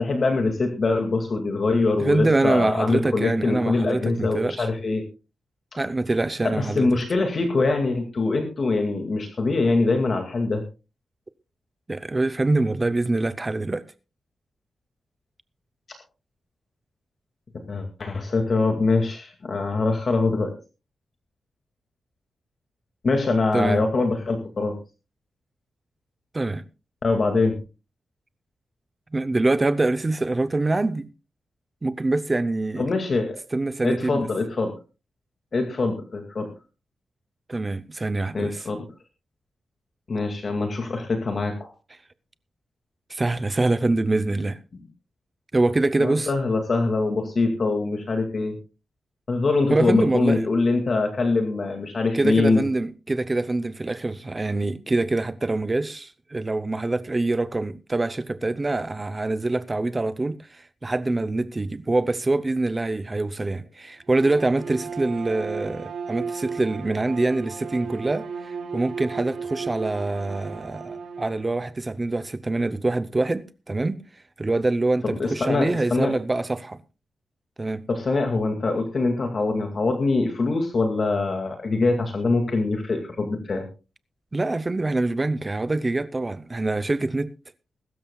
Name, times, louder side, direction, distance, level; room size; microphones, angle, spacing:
voice 1, 0.0-5.0 6.4-10.6 17.7-20.5 23.0-24.8 27.0-27.5 32.8-33.4 33.8-34.7 35.5-36.5 38.3-38.8 40.1-41.7 46.0-48.6 49.3-52.7 75.0-76.1 77.9-83.7, left 3 dB, 45° left, 2.2 m, -23 dB
voice 2, 2.0-4.7 5.8-6.9 11.9-13.9 23.5-23.8 26.3-26.6 29.1-31.1 31.8-32.9 33.5-34.2 37.5-38.7 43.1-44.6 45.5-46.3 49.7-50.5 52.1-74.0 74.4-76.8 77.6-77.8 84.3-87.3, right 2 dB, 20° right, 0.6 m, -25 dB
Bowed string instrument, 64.1-71.6, right 5 dB, 75° right, 4.6 m, -35 dB
21.5 x 12.5 x 2.3 m
wide cardioid pair, 130°, 0 cm